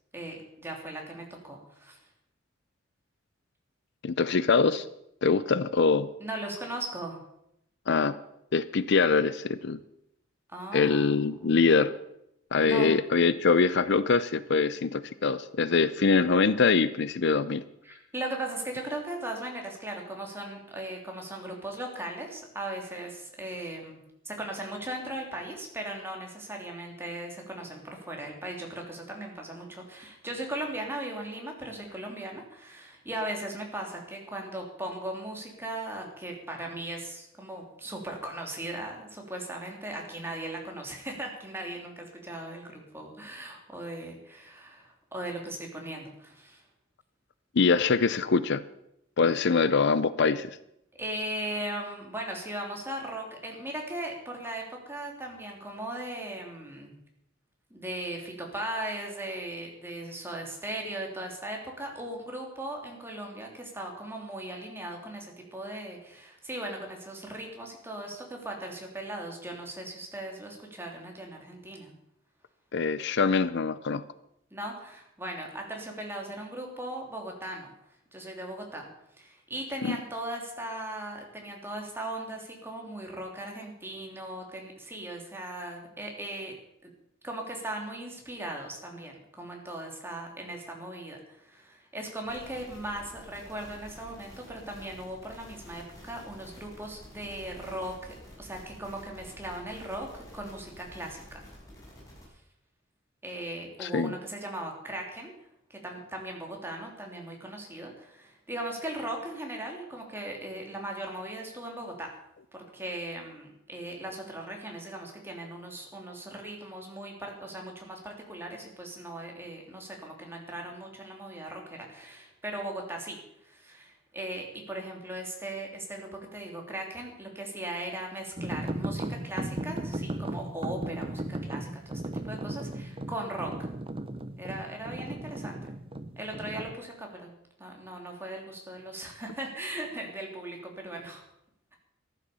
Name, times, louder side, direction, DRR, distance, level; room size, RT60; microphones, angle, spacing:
voice 1, 0.1-2.0 6.2-7.2 10.5-11.6 12.6-12.9 17.8-24.0 24.2-46.6 51.0-56.9 57.7-71.9 74.5-77.7 78.1-78.9 79.2-86.5 86.8-86.9 87.2-101.4 103.2-105.3 105.7-112.1 112.5-132.0 132.3-133.7 134.4-135.6 136.2-137.3 137.6-141.2, right 1 dB, 10° right, 1 dB, 3.1 m, -38 dB
voice 2, 4.0-4.9 5.2-6.1 7.9-8.1 8.5-9.8 10.7-11.9 12.5-17.6 47.5-48.6 49.2-50.5 72.7-74.0 79.8-80.0 103.8-104.1, left 4 dB, 60° left, 15 dB, 0.6 m, -24 dB
sound 1, 92.2-102.3, equal, 20° left, 5.5 m, -50 dB
sound 2, 128.4-136.8, right 1 dB, 30° right, 0.8 m, -36 dB
14.0 x 11.5 x 6.9 m, 0.80 s
head